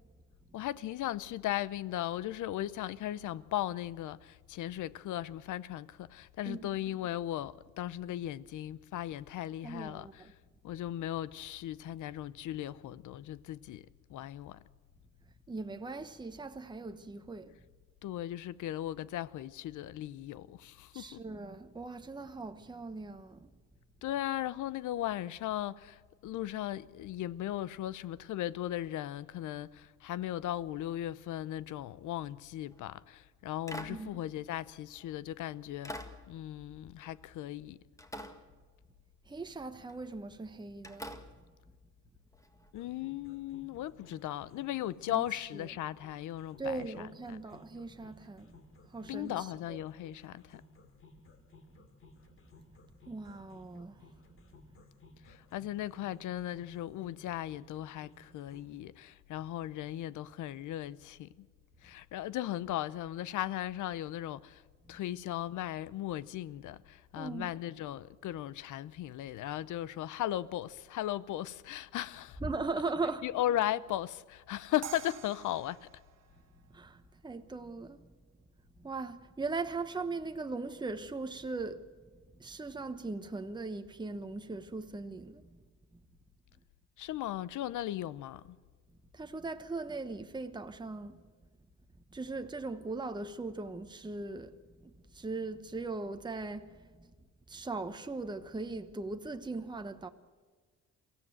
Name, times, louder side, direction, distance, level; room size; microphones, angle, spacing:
voice 1, 0.5-10.3 10.6-14.6 18.0-21.2 24.0-36.0 36.3-37.8 42.7-47.4 49.1-50.6 55.2-61.3 61.8-64.6 64.9-72.4 73.2-75.9 87.0-88.6, left 13 dB, 80° left, 0.8 m, -37 dB
voice 2, 6.4-6.8 9.6-10.3 15.5-17.6 20.9-23.5 33.9-34.2 39.3-41.1 45.1-45.8 46.6-48.6 48.9-49.8 53.0-54.2 64.9-65.0 67.2-67.6 72.4-73.3 76.7-78.1 78.8-81.9 82.4-85.6 89.1-91.2 92.1-97.1 97.5-100.1, right 3 dB, 15° right, 1.1 m, -39 dB
sound 1, 32.7-32.9 33.7-35.2 35.8-37.7 38.0-39.2 39.9-40.1 40.8-42.7 44.1-44.2, equal, 10° left, 1.8 m, -47 dB
sound 2, 42.8-58.7, left 3 dB, 45° left, 2.7 m, -59 dB
sound 3, 74.8-77.9, right 9 dB, 60° right, 1.1 m, -49 dB
23.0 x 15.5 x 7.9 m
cardioid pair, 90°, 30 cm